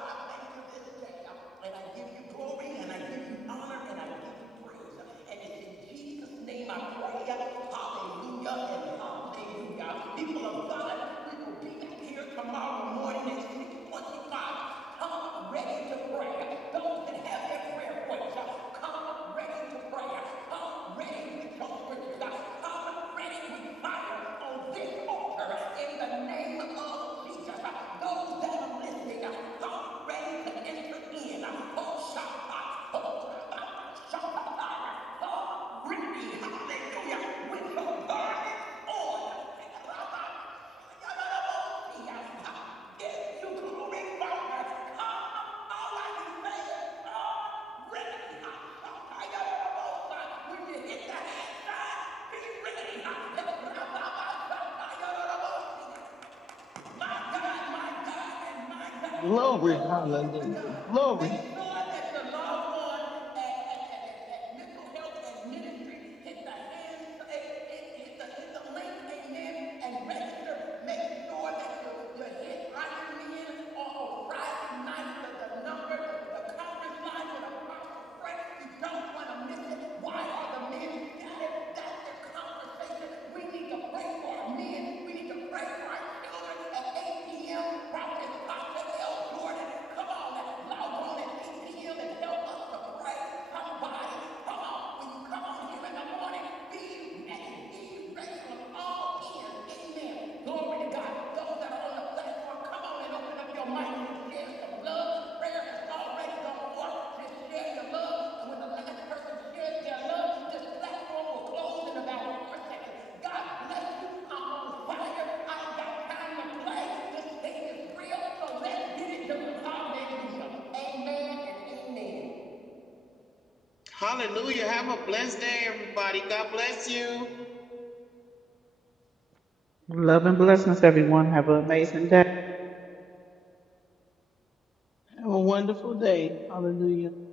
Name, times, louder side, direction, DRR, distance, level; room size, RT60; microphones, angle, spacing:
voice 1, 0.0-122.3, right 2 dB, 80° right, 0 dB, 7.8 m, -37 dB
voice 2, 59.2-61.4 135.1-137.1, left 5 dB, 55° left, 12 dB, 0.9 m, -27 dB
voice 3, 123.9-127.3, left 2 dB, 30° left, 4 dB, 2.5 m, -30 dB
voice 4, 129.9-132.2, right 5 dB, 50° right, 11 dB, 0.7 m, -20 dB
29.0 x 17.5 x 8.0 m, 2.8 s
cardioid pair, 70°, 0 cm